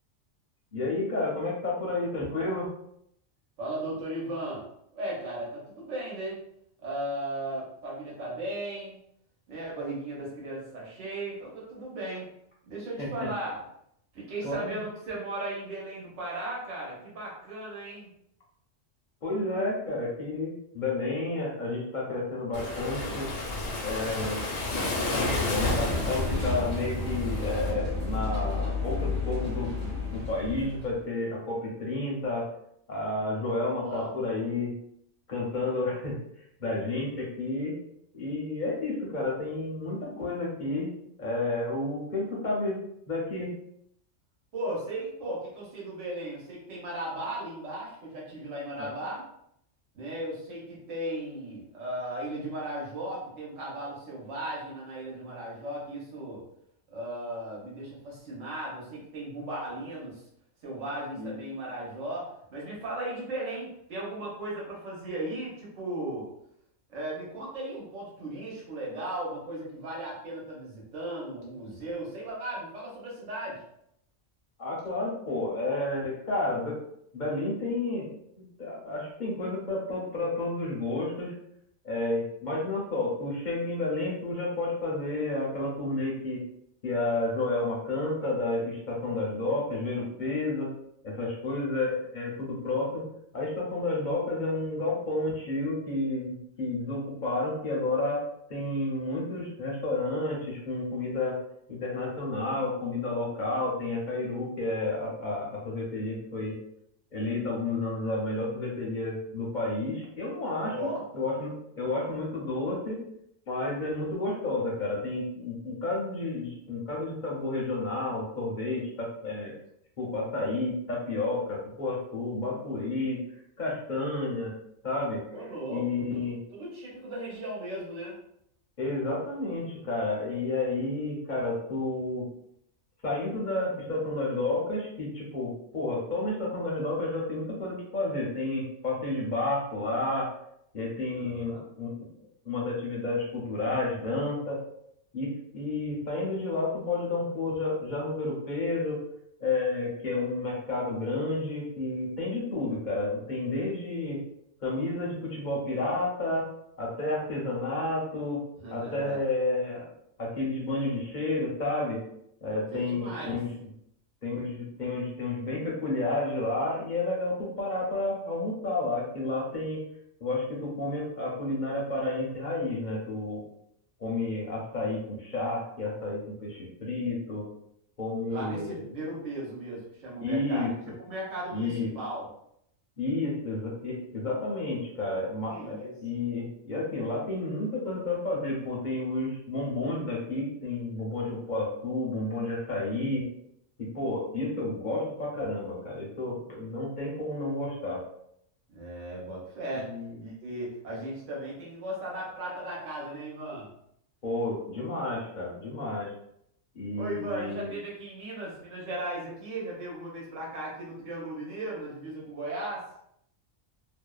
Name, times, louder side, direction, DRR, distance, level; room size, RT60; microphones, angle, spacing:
voice 1, 0.7-2.7 13.0-13.3 14.4-14.8 19.2-23.3 23.8-24.5 25.5-32.5 32.9-34.7 35.3-36.2 36.6-37.7 38.1-40.9 41.2-42.8 43.1-43.5 48.8-48.9 61.2-61.4 74.6-76.8 77.1-78.1 78.4-81.3 81.8-86.4 86.8-90.7 91.0-93.0 93.3-98.2 98.5-101.4 101.7-106.6 107.1-113.0 113.5-119.5 120.0-123.2 123.6-124.5 124.8-125.2 125.7-126.4 128.8-132.2 133.0-140.3 140.7-141.9 142.4-144.6 145.1-149.0 149.4-154.2 154.6-156.4 156.8-158.4 158.7-159.9 160.2-162.0 162.4-163.4 164.2-169.8 170.2-173.4 174.0-177.5 178.0-178.8 180.2-180.9 181.5-181.9 183.0-193.3 193.8-198.0 199.8-200.1 204.2-206.1 206.7-207.7, left 2 dB, 50° left, -4 dB, 0.6 m, -31 dB
voice 2, 3.6-4.6 4.9-6.4 6.8-9.0 9.5-12.3 12.7-13.6 14.1-18.1 33.8-34.1 44.5-49.2 49.9-56.4 56.9-60.2 60.6-66.3 66.9-73.6 110.7-111.0 125.3-126.3 126.5-128.2 141.1-141.6 158.6-159.2 162.7-163.4 178.3-180.7 181.1-182.3 185.5-185.9 198.7-199.9 200.2-203.7 206.9-212.8, right 1 dB, 80° right, -4 dB, 1.2 m, -36 dB
Waves surf, 22.5-27.7, left 2 dB, 85° left, 1.1 m, -31 dB
sound 1, 25.5-31.0, left 3 dB, 35° right, 0.9 m, -32 dB
2.6 x 2.1 x 2.2 m, 0.73 s
omnidirectional pair, 1.3 m